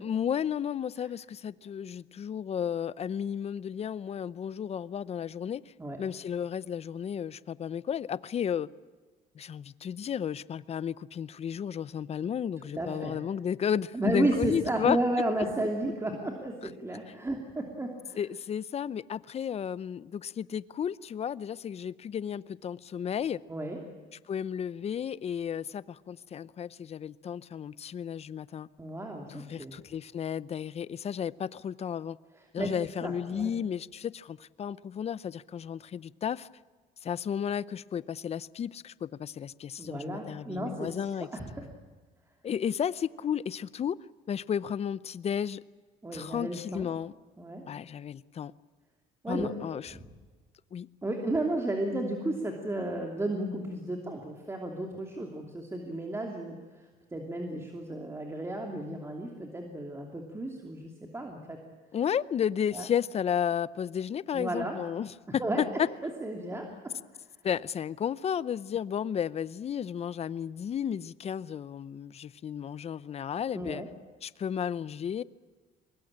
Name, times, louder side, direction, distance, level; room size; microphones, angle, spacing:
voice 1, 0.0-5.6 6.0-8.7 9.3-15.0 17.1-17.2 18.2-23.4 24.3-28.7 29.3-32.2 32.5-36.5 37.0-41.3 42.4-44.0 44.3-45.6 46.1-47.1 47.7-48.5 49.3-49.9 50.7-50.9 61.9-65.9 66.7-66.8 67.4-73.8 74.2-75.2, left 8 dB, 40° left, 0.7 m, -33 dB
voice 2, 12.7-13.1 13.9-18.2 23.5-23.8 28.8-29.8 32.6-32.7 33.0-33.5 39.8-40.9 41.2-41.7 46.0-46.9 47.4-47.6 49.2-49.5 51.0-56.6 57.1-61.6 62.7-62.9 64.3-64.8 65.3-65.6 66.0-66.9 73.5-73.9, right 1 dB, 15° right, 2.8 m, -33 dB
23.5 x 20.5 x 8.8 m
cardioid pair, 110°, 17 cm